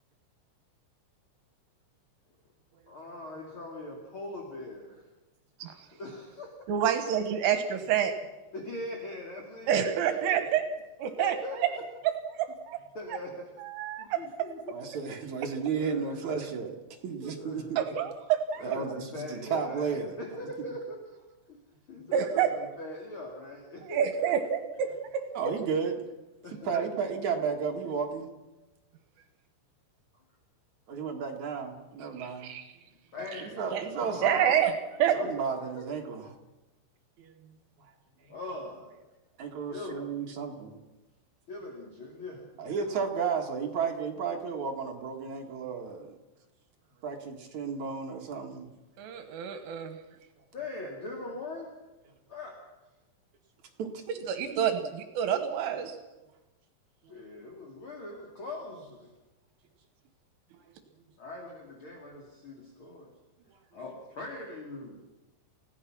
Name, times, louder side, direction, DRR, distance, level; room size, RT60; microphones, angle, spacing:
voice 1, 2.9-5.1 5.9-6.5 8.5-10.5 11.2-11.8 12.9-13.5 14.0-14.8 15.7-16.2 17.4-18.0 18.6-21.6 21.9-24.1 26.4-26.6 33.1-34.6 35.2-35.4 35.7-35.8 38.3-38.9 39.7-40.0 41.5-42.4 50.5-51.7 52.3-52.9 57.1-59.1 61.2-63.1 63.7-65.0, left 2 dB, 35° left, 1 dB, 2.3 m, -41 dB
voice 2, 6.7-8.1 9.7-10.6 11.0-11.7 12.3-12.8 13.6-14.2 17.2-17.3 17.8-18.6 22.1-22.5 23.8-25.2 32.2-32.7 33.7-33.9 34.2-34.7 35.0-35.2 49.0-50.0 54.3-56.0, right 9 dB, 75° right, 7 dB, 3.7 m, -28 dB
voice 3, 14.7-17.8 18.6-20.2 22.0-22.1 25.3-26.0 26.6-28.3 30.9-32.5 33.4-34.4 35.1-36.4 37.2-37.9 38.2-38.4 39.4-40.8 42.6-46.1 47.0-48.7 53.8-54.0 54.5-54.6 57.0-57.1, right 6 dB, 55° right, 2 dB, 2.1 m, -33 dB
29.5 x 17.0 x 6.1 m, 1.1 s
omnidirectional pair, 5.8 m